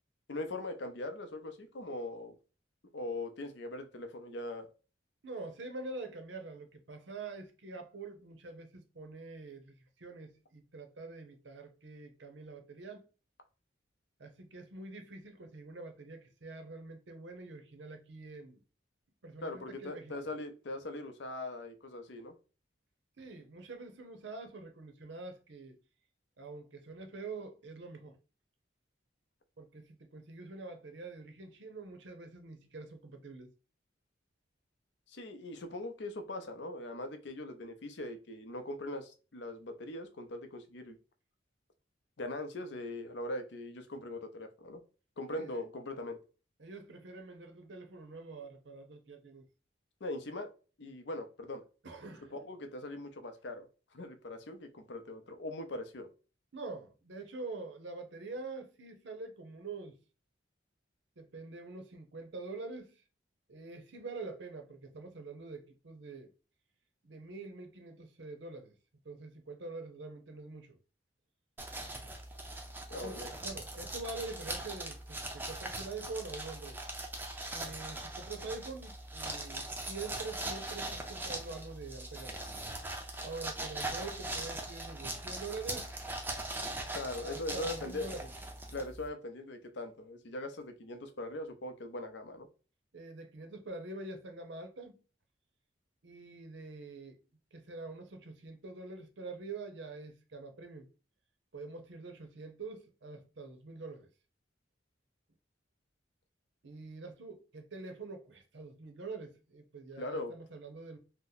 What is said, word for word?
¿Y no hay forma de cambiarlas o algo así? Como, o tienes que cambiar de teléfono ya. No, sí hay manera de cambiarla. Lo que pasa es que Apple muchas veces pone restricciones y trata de evitar que cambie la batería. Así que es muy difícil conseguir una batería que sea realmente buena y original aquí en, Claro, personalmente porque aquí te, en te va a México. salir, te va a salir usada y cosas así, ¿no? Sí, muchas veces son usadas o recondicionadas que, aunque suene feo, es lo mejor. Porque si te consigues una batería de origen chino, muchas veces ni siquiera son compatibles. Sí, y supongo que eso pasa, ¿no? Además de que ellos les beneficia de que no compren las, las baterías con tal de conseguir ganancias eh, a la hora de que ellos compren otro teléfono, ¿no? Sí, Comprendo eh, completamente. ellos prefieren venderte un teléfono nuevo a reparar el que ya tienes. No, y encima, y bueno, perdón, supongo que te va a salir mucho más caro la reparación que comprarte otro, o muy parecido. No, de hecho, la batería sí sale como unos, depende, unos cincuenta dólares. Eh, sí vale la pena, porque estamos hablando de equipos de, de mil, mil quinientos eh, dólares. Entonces, cincuenta dólares realmente no es mucho. Ah, ok. Aunque, bueno, esto va a la diferencia de que si te compras un iPhone o un Android. Eh, si compras iPhone, eh, siempre, siempre estás comprando algo de alta gama. Ahora, con el Android te puede decir de cien dólares Claro, eso, eso hasta va a mil depender, dólares. claro, eso va dependiendo de qué tanto, ¿eh? Si ya gastas de quinientos para arriba, supongo que es buena gama, ¿no? Eh, de quinientos para arriba ya está en gama alta. Y de, que será unos ochocientos dólares para arriba ya es gama premium. Podemos ir de ochocientos hasta dos mil dólares. Y dirás tú, ¿qué teléfono cuesta dos mil dólares? Eh, pues ya Claro, estamos hablando del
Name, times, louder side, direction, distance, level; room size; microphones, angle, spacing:
voice 1, 0.3-2.3 2.9-4.7 19.4-22.3 35.1-41.0 42.2-44.8 45.2-46.2 50.0-50.5 50.8-51.6 52.3-53.7 53.9-56.1 72.9-73.3 86.9-88.1 88.7-92.5 110.0-110.3, left 2 dB, 65° left, 0.6 m, -41 dB
voice 2, 5.2-13.1 14.2-18.6 19.2-20.3 23.2-25.8 26.4-28.2 29.6-33.5 45.3-45.6 46.6-49.5 51.8-52.3 56.5-60.0 61.2-63.0 63.5-66.3 67.0-68.8 69.0-70.8 72.9-76.8 77.5-82.4 83.2-85.9 87.2-88.3 92.9-95.0 96.0-97.2 97.5-100.9 101.5-104.1 106.6-111.0, right 3 dB, 70° right, 0.7 m, -45 dB
sound 1, 71.6-89.1, right 1 dB, 10° right, 0.4 m, -41 dB
2.8 x 2.1 x 3.9 m
head